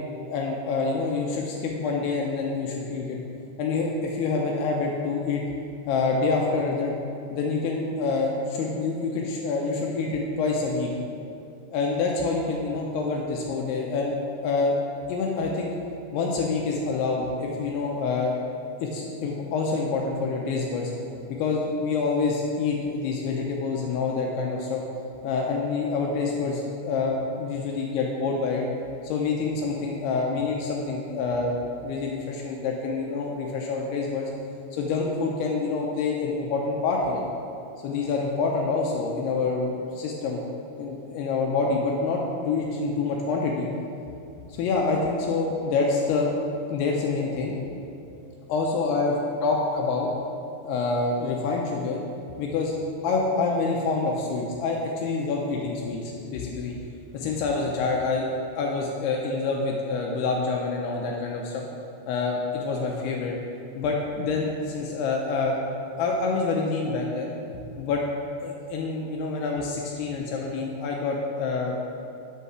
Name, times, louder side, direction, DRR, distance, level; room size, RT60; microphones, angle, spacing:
voice 1, 0.3-3.2 3.6-5.4 5.9-6.9 7.3-10.9 11.7-14.2 14.4-14.8 15.1-15.7 16.1-18.4 18.8-20.9 21.4-24.8 25.2-28.6 29.0-31.5 31.8-34.3 34.7-37.2 37.8-40.4 40.8-43.7 44.5-46.3 46.7-47.5 48.1-49.2 49.4-50.1 50.6-52.0 52.4-52.8 53.0-56.7 57.1-58.3 58.6-61.7 62.1-63.3 63.8-65.6 66.0-67.3 67.8-68.0 68.4-71.8, left 4 dB, 85° left, -1 dB, 2.4 m, -27 dB
7.3 x 5.5 x 6.1 m, 2.7 s
omnidirectional pair, 5.3 m